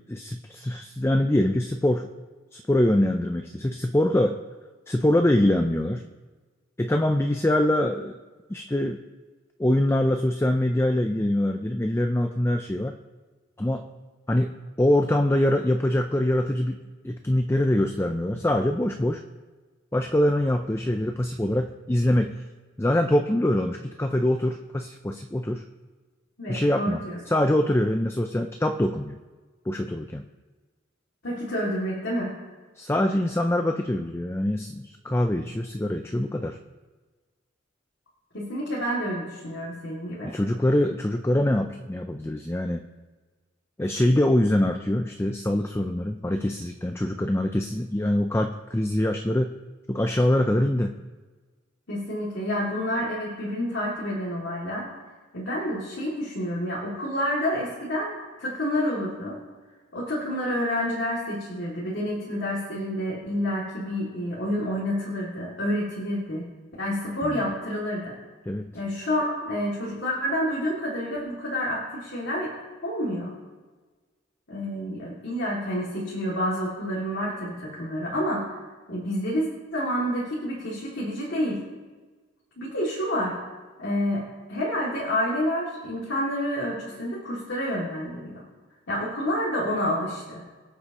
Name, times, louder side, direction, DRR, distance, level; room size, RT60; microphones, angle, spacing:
voice 1, 0.0-2.1 2.5-4.4 4.9-6.0 6.8-8.1 8.5-9.0 9.6-13.0 13.6-13.9 14.3-16.8 17.0-19.2 19.9-22.4 22.8-25.6 26.5-29.2 29.7-30.3 32.8-36.6 40.2-42.9 43.8-49.6 49.9-51.0 67.2-67.4 68.5-68.7, left 1 dB, 10° left, 5 dB, 0.4 m, -24 dB
voice 2, 26.4-27.2 31.2-32.3 38.3-40.3 51.9-54.9 55.3-59.4 59.9-66.5 66.8-68.1 68.7-72.5 72.8-73.3 74.5-78.6 78.9-81.6 82.6-83.4 83.8-88.4 88.9-90.4, equal, 55° left, -6 dB, 2.5 m, -29 dB
24.5 x 8.3 x 3.0 m, 1.3 s
head